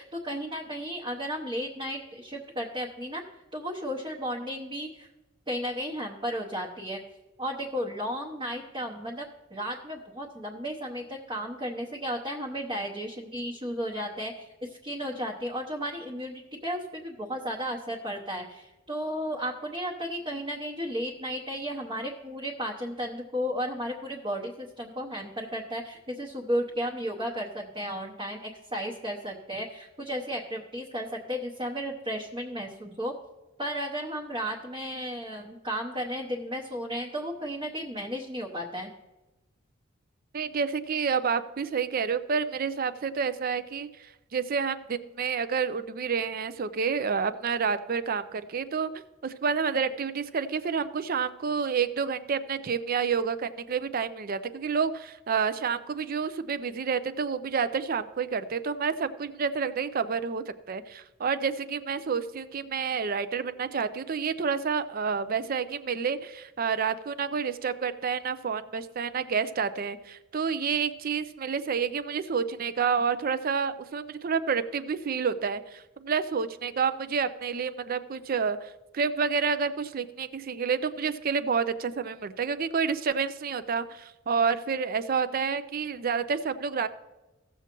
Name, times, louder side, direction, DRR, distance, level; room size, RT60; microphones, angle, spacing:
voice 1, 0.0-3.2 3.5-5.1 5.5-7.0 7.4-33.1 33.6-38.9, equal, 25° right, -2 dB, 0.9 m, -34 dB
voice 2, 40.3-43.9 44.3-48.9 49.2-86.9, right 6 dB, 45° right, 13 dB, 0.5 m, -29 dB
16.5 x 7.0 x 3.0 m, 1.0 s
head